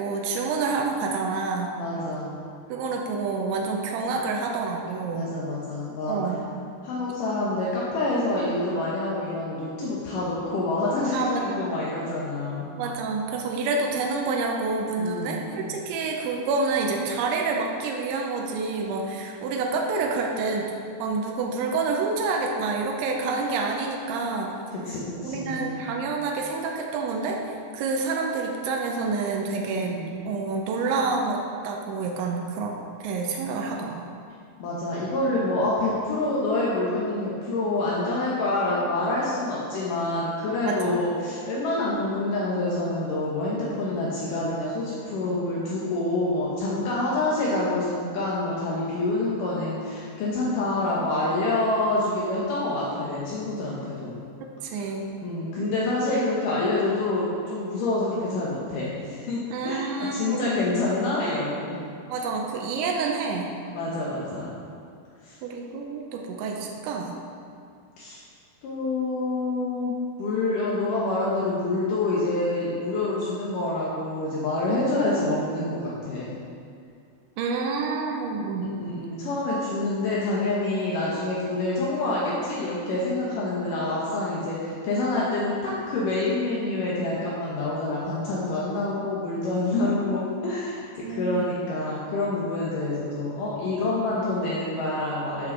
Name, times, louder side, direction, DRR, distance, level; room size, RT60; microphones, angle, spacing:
voice 1, 0.0-1.8 2.7-5.3 6.1-6.5 11.1-11.7 12.8-20.7 21.0-24.5 25.2-30.0 30.3-34.0 40.6-41.0 54.4-55.1 59.5-60.6 62.1-63.5 65.4-67.2 77.4-78.7 89.0-89.1 91.0-91.6, right 4 dB, 90° right, 0 dB, 3.0 m, -28 dB
voice 2, 1.8-2.4 5.1-6.2 6.8-12.7 15.0-15.6 24.7-25.9 29.7-30.2 34.6-54.2 55.2-61.7 63.7-64.5 65.2-65.4 68.0-68.2 68.6-76.3 78.8-95.5, left 2 dB, 80° left, -6 dB, 1.9 m, -27 dB
13.0 x 6.0 x 3.9 m, 2.3 s
omnidirectional pair, 5.4 m